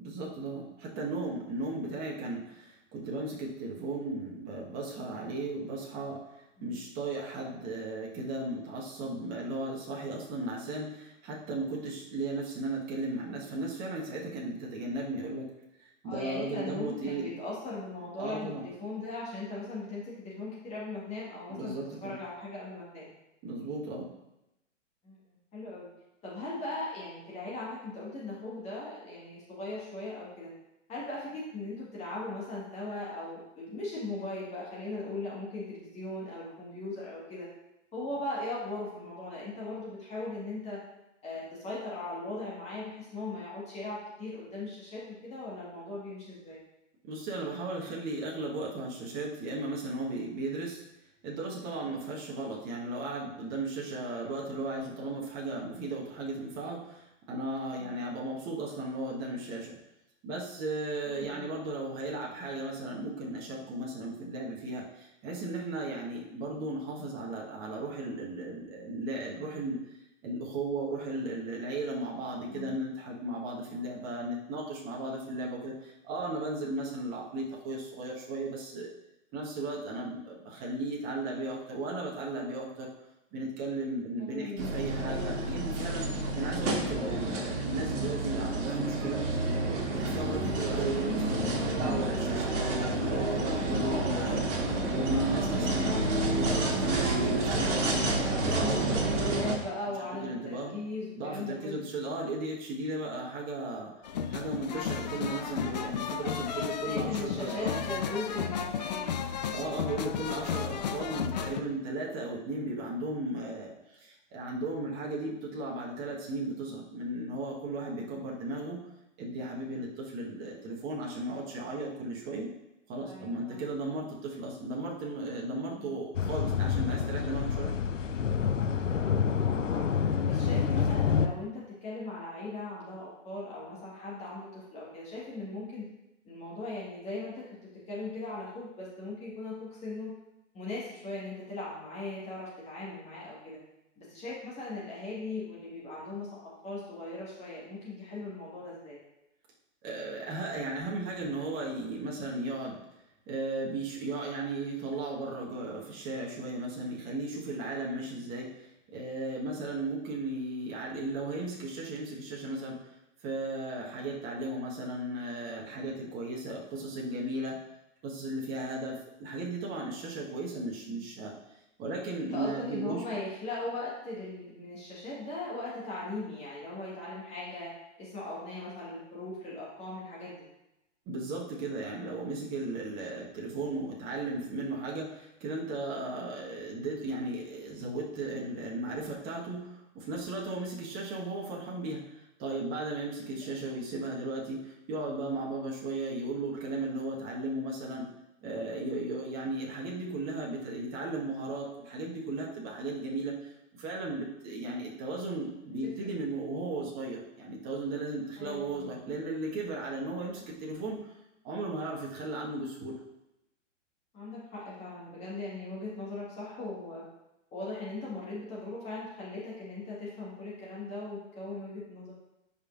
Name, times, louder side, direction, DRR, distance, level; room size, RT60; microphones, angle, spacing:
voice 1, 0.0-6.2 6.6-15.5 15.8-17.3 18.2-18.7 21.5-22.2 23.4-24.1 47.0-50.8 51.2-59.8 60.2-69.8 70.2-78.9 79.3-82.9 83.3-89.2 89.9-94.4 94.9-96.0 96.3-98.9 99.1-99.3 100.2-100.8 101.2-103.9 104.3-107.8 109.5-118.8 119.2-122.5 122.9-127.8 149.8-152.8 153.3-162.9 163.2-167.6 168.0-171.3 171.8-173.0 181.1-198.1 198.4-211.1 211.4-212.9, right 2 dB, 25° right, -3 dB, 1.3 m, -36 dB
voice 2, 16.0-23.1 25.0-25.2 25.5-25.9 26.2-30.5 30.9-37.5 37.9-40.8 41.2-46.6 51.8-52.0 57.8-58.0 61.0-61.5 72.5-72.8 84.2-84.7 90.3-90.6 95.5-96.2 98.4-101.8 105.0-105.2 106.8-109.2 117.9-118.1 123.0-123.6 125.7-126.0 128.9-129.9 130.3-135.9 136.2-140.1 140.5-143.6 144.0-149.0 170.9-171.1 172.2-177.7 178.0-180.4 193.3-193.6 205.8-206.1 208.4-208.9 214.1-217.0 217.5-222.1, left 2 dB, 15° left, -6 dB, 1.6 m, -39 dB
sound 1, 84.6-99.6, right 2 dB, 65° right, 1.7 m, -29 dB
sound 2, 104.0-111.6, left 7 dB, 35° left, 0.4 m, -33 dB
sound 3, 126.1-131.3, left 7 dB, 75° left, 0.7 m, -28 dB
9.7 x 5.5 x 2.5 m, 0.90 s
figure-of-eight pair, 125°, 38 cm